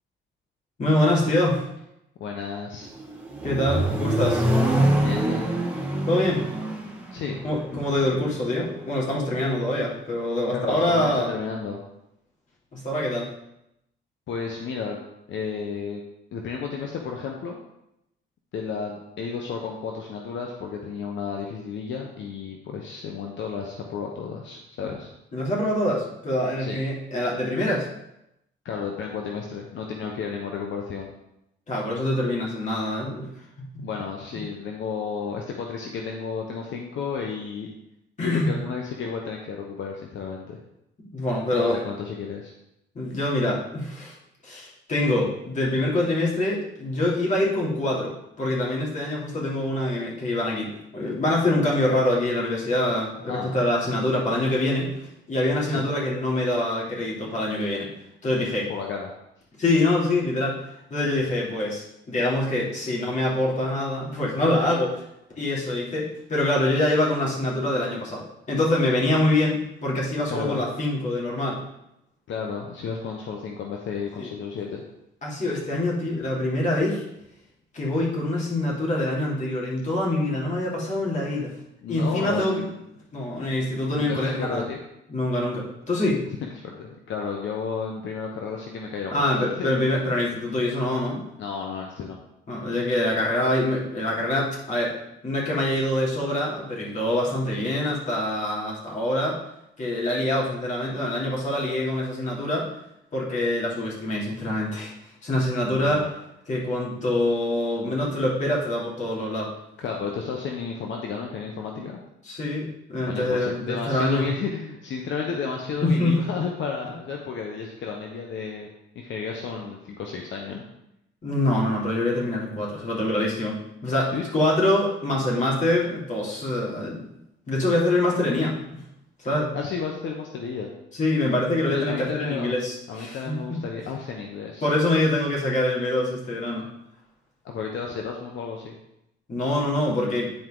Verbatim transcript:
Muy buenas, tío. Buenas. ¿Qué tal? ¿Cómo estás? Bien, bien. ¿Todo bien? Sí, ¿Cómo, cómo te ha ido el curso, tío? Bueno, estamos terminando todavía, pero hasta estamos ahora... terminando. ¿Hasta ahora qué tal? Pues mira, eh, el primer cuatrimestre, por ejemplo, de la he ido solo con cuatro asignaturas porque tenía una dificililla y pues de momento las he aprobado todas, ¿sabes? ¿No has aprobado todas? Pero en el Sí, primer... en la- ¿De primeras? claro, del primer cuatrimestre. No he tenido que ir a ninguna recuperación. Claro, por eso te terminas en nada, ¿eh? Bueno, sí, tengo, este cuatri sí que tengo, tengo cinco y yo creo que alguna sí que voy a tener que recuperar, sinceramente. Bueno, Luego te pero cuento si quieres. yo, mira, tengo del primer cuatrimestre, yo iba a ir con cuatro, porque también este año justo tengo una que, me- que iban aquí. Van a hacer un cambio raro aquí en la universidad respecto a Ah, la asignatura para el año que viene, y había una sí, asignatura que no me daba créditos para el año que viene. Entonces por dije, la cara. sí, no, sí, literal. Entonces yo dije, pues, digamos que si no me aporta nada, pues no la hago. Y eso hice. Pero claro, yo ya iba con una asignatura del año pasado. Entonces me venía muy bien, porque así iba solo con Claro. las cinco de normal. Claro, si vas con solo cinco en vez de ir con Sí. seis o siete. Ha sido este año, tío, la primera vez que voy con una asignatura del año anterior. En toda mi vida, no me había pasado en la vida. Y encima No, tengo que... No, en el instituto ni en el nunca te has colegio, tenido que nada. repetir. Nunca, nunca. ¿Tú sí? Qué suerte. Claro, yo en primera carrera sí que me cayeron Ah, pe- pero, bastante. en primer- pero en el instituto y eso no, ¿no? No, no, este no. No, oye, que la carrera, en la carrera, a ver, no es que me haya ido de sobra, pero he ido bastante bien hasta, hasta ahora, que la he liado, sinceramente. Bueno, el año pasado la lié con esa asignatura porque la subestimé, sinceramente. Es una asignatura Ya. que cuanto menos te lo esperas te da por todos los lados. Claro, pero tú estás en informática, ¿no? Ingeniería informática. Sí, en Coño, pues te- tercer demasiado año. bien. Sinceramente, demasiado bien iba para, ¿sabes? Porque ya sé que la media de ingeniería son cinco o seis años. No, no, no, pero yo voy a terminar en cuatro, eso lo tengo clarísimo. O sea, ¿Sí? cuatro más el máster, dos. eh, De hecho, voy a hacer el máster en I A, ¿sabes? Ah, sí, vas a hacer masterilla. Sí, me parece que lo voy a Pues a tener que mí hacer también en me, inglés. a mí también me gustaría. Ah, está en inglés. Por eso me tengo que sacar el B dos este verano. ¿A por qué te vas de Erasmus o algo así? No, no, no, porque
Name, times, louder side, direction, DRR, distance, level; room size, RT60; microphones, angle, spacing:
voice 1, 0.8-1.6 3.4-4.4 6.1-6.5 7.4-11.3 12.7-13.3 25.3-27.9 31.7-33.3 33.6-33.9 38.2-38.5 41.0-41.8 42.9-44.1 44.4-54.9 55.3-57.9 58.2-58.7 59.6-60.6 60.9-65.0 65.3-71.6 74.2-74.3 75.2-77.0 77.7-81.5 81.9-82.6 83.1-84.6 85.1-86.2 89.1-91.2 92.5-94.9 95.2-99.4 99.8-102.7 103.1-104.9 105.2-106.0 106.5-109.5 112.2-114.3 115.8-116.1 121.2-127.0 127.5-128.8 129.2-129.6 130.9-133.4 134.6-136.7 139.3-140.3, left 1 dB, 35° left, -5 dB, 3.1 m, -25 dB
voice 2, 2.2-2.9 5.0-5.5 7.1-7.4 10.5-11.8 14.3-15.0 15.3-16.0 16.3-17.6 18.5-25.1 26.6-26.8 28.6-31.1 33.8-37.7 38.2-40.6 41.5-42.5 53.3-53.5 55.7-55.8 58.7-59.1 70.3-70.6 72.3-74.8 81.8-82.7 83.9-84.8 86.6-89.7 91.4-92.2 105.7-106.1 109.8-112.0 113.1-118.7 118.9-120.6 124.1-124.3 129.5-130.7 131.6-132.6 132.9-134.7 137.4-138.8, left 6 dB, 70° left, 0 dB, 1.0 m, -32 dB
Accelerating revving vroom, 2.8-8.8, right 1 dB, 5° right, 1.7 m, -25 dB
10.0 x 4.6 x 3.9 m, 0.84 s
cardioid pair, 90°, 20 cm